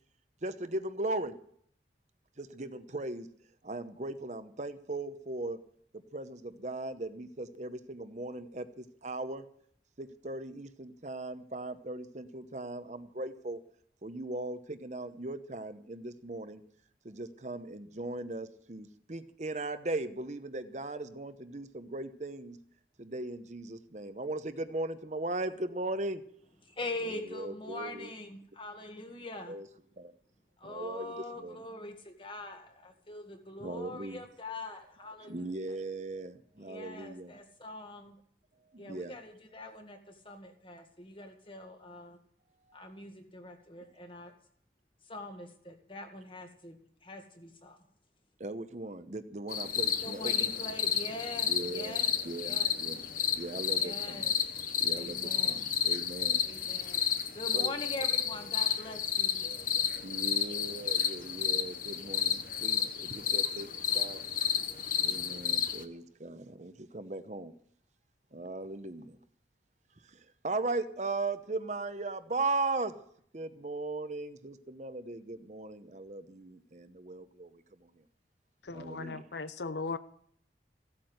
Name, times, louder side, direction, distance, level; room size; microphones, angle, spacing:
voice 1, 0.4-1.4 2.4-3.3 3.6-5.6 5.9-9.4 10.0-13.6 14.0-16.6 17.0-22.6 23.0-26.2 27.0-28.1 29.5-29.7 30.0-30.1 30.6-31.6 33.6-34.2 35.2-37.3 38.7-39.2 48.4-50.5 51.5-53.0 53.3-54.3 54.8-56.4 56.7-56.9 57.5-57.7 60.0-64.2 65.0-67.5 68.3-69.2 70.1-72.9 73.3-78.0 78.7-79.3, right 2 dB, 40° right, 0.9 m, -38 dB
voice 2, 26.6-29.5 30.6-35.8 36.6-38.2 38.8-42.2 42.7-44.3 45.1-47.8 50.0-52.1 52.4-52.7 53.7-54.3 55.0-55.6 56.4-57.1 57.3-59.5, left 2 dB, 30° left, 1.9 m, -43 dB
sound 1, 49.5-65.8, left 8 dB, 50° left, 1.0 m, -31 dB
voice 3, 78.6-80.0, left 3 dB, 80° left, 0.8 m, -37 dB
15.0 x 8.8 x 7.9 m
head